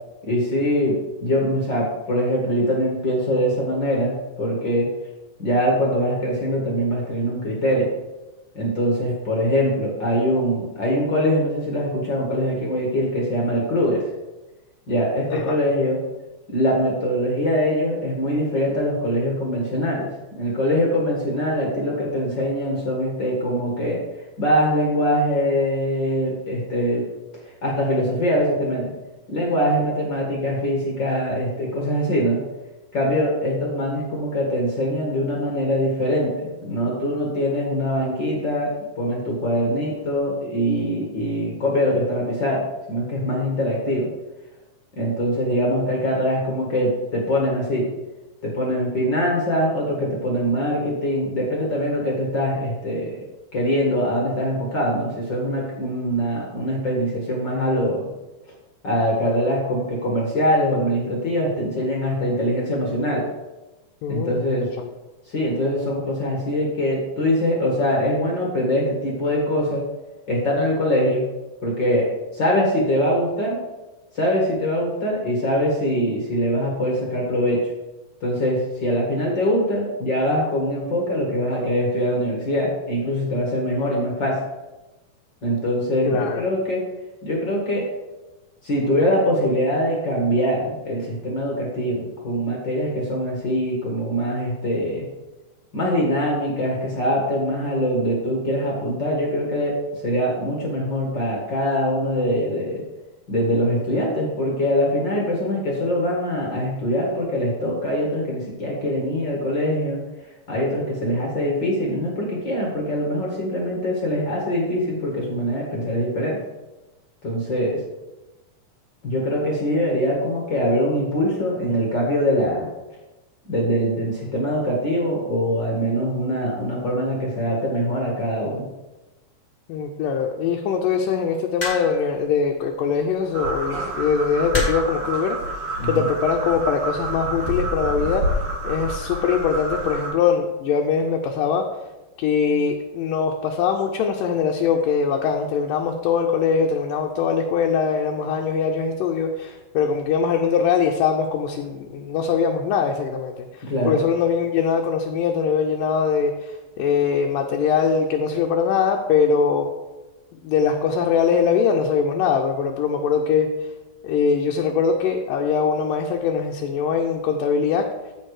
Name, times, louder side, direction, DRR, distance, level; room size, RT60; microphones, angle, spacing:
voice 1, 0.3-4.9 5.4-7.9 8.5-14.1 14.9-16.0 16.5-24.0 24.4-27.0 27.6-28.9 29.3-32.4 32.9-38.7 38.9-44.1 45.0-47.9 48.4-53.2 53.5-58.1 58.8-63.3 64.1-64.7 65.3-69.8 70.3-71.3 71.6-72.1 72.3-73.6 74.1-77.6 78.2-84.4 85.4-86.8 87.2-87.8 88.6-95.1 95.7-102.8 103.3-110.0 110.5-116.4 117.2-117.8 119.0-122.7 123.5-128.7 135.8-136.0 153.6-154.0, equal, 40° left, -2 dB, 1.8 m, -23 dB
voice 2, 64.0-64.4 64.8-64.9 86.1-86.4 129.7-135.6 135.9-138.2 138.6-141.7 142.2-159.7 160.4-163.5 164.0-167.9, left 6 dB, 80° left, 2 dB, 2.3 m, -22 dB
sound 1, 131.6-132.1 133.3-133.6 134.5-135.0 136.0-136.3, left 2 dB, 25° left, 0.9 m, -27 dB
sound 2, 133.3-140.1, right 1 dB, 70° right, 4.2 m, -28 dB
14.5 x 5.0 x 4.9 m, 1.1 s
omnidirectional pair, 4.1 m